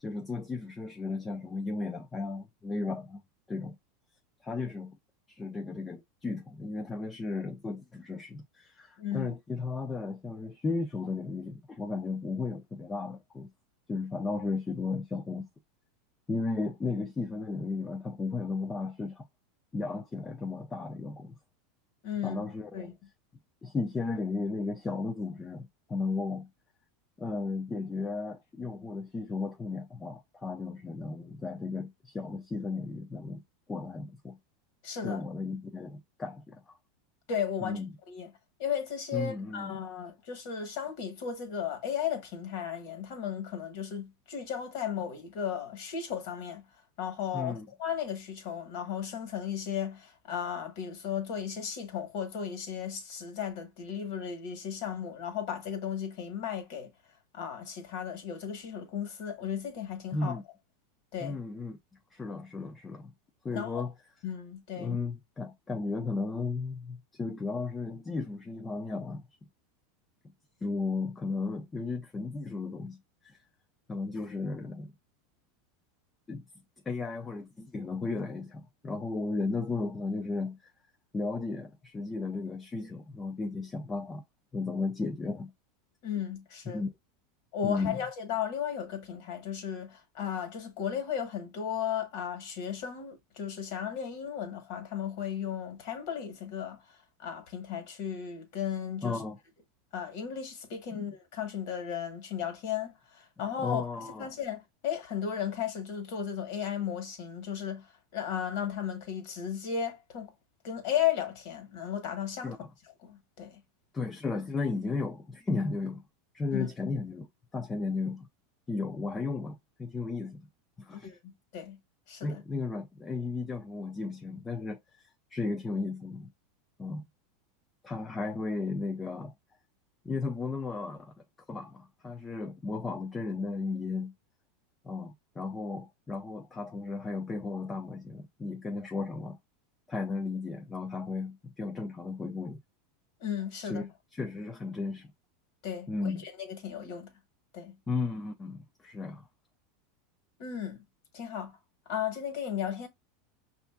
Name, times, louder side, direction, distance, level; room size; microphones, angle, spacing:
voice 1, 0.0-3.2 3.5-3.8 4.4-5.0 5.3-13.5 13.9-15.5 16.3-19.3 19.7-21.4 22.2-22.9 23.6-26.5 27.2-33.4 33.7-34.4 35.0-36.7 37.6-37.9 39.1-39.8 47.3-47.7 60.1-60.4 61.2-61.8 62.1-63.1 63.4-63.9 64.8-69.2 70.6-73.0 73.2-73.4 73.9-74.9 76.3-76.5 76.9-80.7 81.1-84.2 84.5-85.5 86.7-86.9 87.6-88.0 99.0-99.4 100.9-101.1 103.6-104.3 112.4-112.7 113.9-116.0 116.3-117.3 117.5-118.3 118.7-120.4 120.8-121.1 122.2-126.3 126.8-127.0 127.8-129.3 130.0-131.1 131.5-134.1 134.8-139.4 139.9-142.6 143.6-143.9 144.1-145.1 145.9-146.2 147.9-149.3, left 3 dB, 10° left, 0.3 m, -35 dB
voice 2, 9.0-9.3 22.0-22.4 22.7-22.9 34.8-35.3 37.3-38.3 38.6-46.7 47.0-56.9 57.3-60.4 61.1-61.4 63.5-63.8 64.2-65.0 86.0-86.9 87.5-99.2 99.9-103.8 104.2-110.3 110.6-112.6 113.0-113.6 116.5-116.7 120.9-121.8 122.1-122.4 143.2-143.9 145.6-147.1 147.5-147.8 150.4-150.8 151.1-151.6 151.9-152.9, left 8 dB, 55° left, 1.2 m, -35 dB
6.1 x 2.4 x 2.3 m
supercardioid pair, 165°, 0 cm